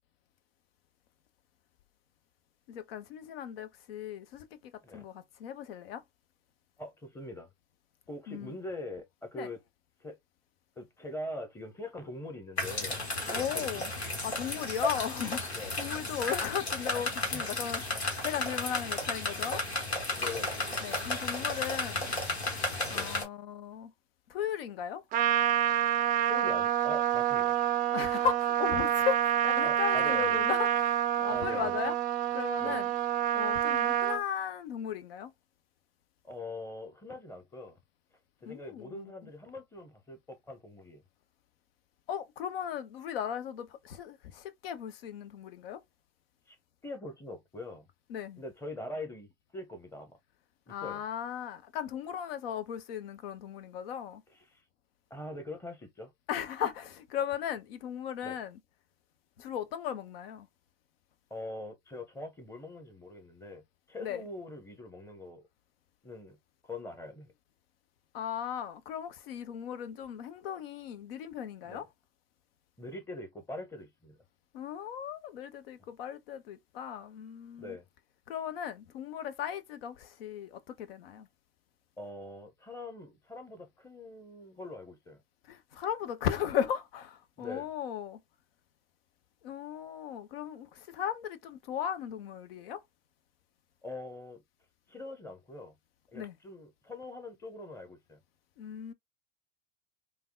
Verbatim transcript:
잠깐 심심한데 혹시 수수께끼 같은 네. 거 같이 해보실래요? 어, 좋습니다. 그 혹시 음. 문제, 아, 그, 네. 제, 그 제가 지금 생각한 동물이 있는데. 오, 아, 동물이요? 네. 동물 좀 어려울 것 같은데, 오, 좋습니다. 그럼 제가 질문하는 역할인 거죠? 네. 네, 이 동물은, 어, 포유류인가요? 포유류 아니, 어, 맞습니다. 어, 뭐지? 약간 헷갈리는 건가? 아, 포유류 맞아요? 그러면은, 어, 좀 흔한 동물인가요? 어, 흔하진 않고요. 제 생각에 음. 모든 사람들이 한 번쯤은 봤을 법한 동물이에요. 어? 그러면은 우리나라에서도 시, 쉽게 볼 수 있는 동물인가요? 쉽게 볼 수는 없고요. 네. 근데 저희 나라에도 있을 겁니다, 아마. 있어요. 아, 약간 동물원에서 볼 수 있는 그런 동물인 거죠? 아, 네, 그렇다 할 수 있죠. 그러면은 이 동물은 네. 주로 어떤 걸 먹나요? 어, 제가 정확히 뭘 먹는지는 모르겠는데 채소를 네. 위주로 먹는 거는 그건 알아요. 네. 아, 그럼 혹시 이 동물은 좀 행동이 느린 편인가요? 네. 느릴 때도 있고 빠를 때도 있습니다. 아, 느릴 때도 있고 빠를 때도 있다. 음... 네. 그러면은 동물의 사이즈가 혹시 어떻게 되나요? 어, 사람, 사람보다 큰 걸로 알고 있어요. 사람보다 크다고요? 네. 오. 오, 그럼 혹시 사람들이 좀 좋아하는 동물이에요? 어, 싫어하진 않고요. 네. 좀 선호하는 쪽으로는 알고 있어요. 음.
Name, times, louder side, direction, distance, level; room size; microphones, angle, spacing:
voice 1, 2.7-6.0 8.3-8.5 9.3-9.5 13.3-13.9 14.2-19.6 20.8-22.2 22.9-23.9 24.3-25.0 27.9-32.0 32.3-32.9 33.3-35.3 38.4-39.1 42.1-45.8 48.1-48.4 50.7-54.2 56.3-58.6 59.4-60.5 64.0-64.3 68.1-71.9 74.5-77.8 78.3-81.3 85.5-88.2 89.4-92.8 96.1-96.3 98.6-98.9, left 9 dB, 65° left, 0.7 m, -36 dB
voice 2, 6.8-7.5 8.1-9.6 10.0-10.2 10.8-13.8 15.5-15.7 17.3-17.5 18.3-18.4 20.2-20.5 22.9-23.1 26.3-27.5 29.6-30.4 31.2-31.8 32.6-32.8 36.2-37.8 38.4-41.0 46.5-46.6 46.8-47.9 48.4-50.2 50.7-51.0 54.5-54.6 55.1-56.1 58.2-58.4 61.3-65.4 66.0-66.4 66.6-67.3 71.7-71.9 72.8-74.2 77.6-77.8 82.0-85.2 87.4-87.7 93.8-94.4 94.9-95.7 96.1-98.2, left 2 dB, 10° left, 1.0 m, -43 dB
sound 1, 12.6-23.2, left 2 dB, 90° left, 1.1 m, -33 dB
Trumpet, 25.1-34.2, right 11 dB, 25° right, 0.4 m, -28 dB
3.3 x 2.2 x 2.3 m
figure-of-eight pair, 80°, 32 cm